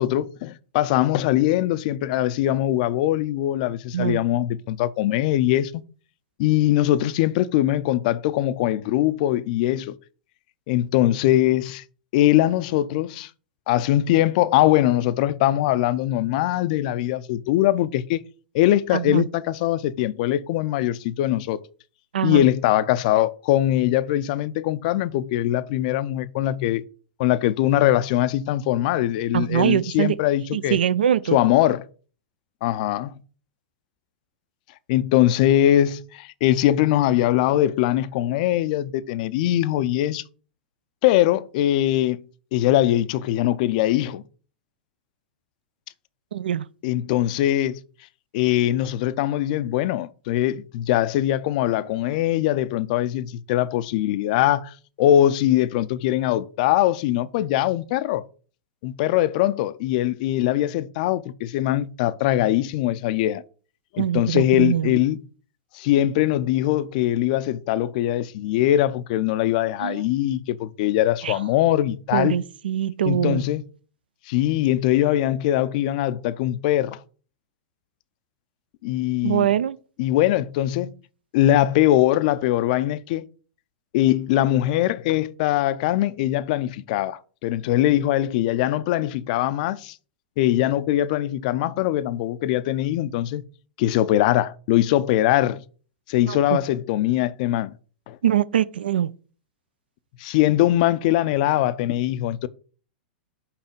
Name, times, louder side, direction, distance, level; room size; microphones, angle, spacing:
voice 1, 0.0-5.8 6.4-9.9 10.7-11.8 12.1-13.3 13.7-18.2 18.5-21.6 22.2-26.8 27.2-30.8 31.3-31.9 32.6-33.1 34.9-40.2 41.0-42.2 42.5-44.2 46.8-47.8 48.3-58.2 58.8-63.4 63.9-65.2 65.7-72.4 73.1-73.6 74.3-77.0 78.8-79.5 80.0-80.9 81.3-83.3 83.9-90.0 90.4-93.4 93.8-95.6 96.1-97.7 98.1-98.2 100.2-102.5, left 13 dB, 50° left, 0.4 m, -21 dB
voice 2, 18.9-19.3 22.1-22.5 29.3-30.2 30.5-31.4 46.3-46.7 64.0-65.0 69.8-70.1 71.2-71.4 72.1-73.4 79.2-79.8 96.3-96.6 98.2-99.1, right 10 dB, 75° right, 0.3 m, -23 dB
5.7 x 4.1 x 5.2 m
figure-of-eight pair, 100°, 5 cm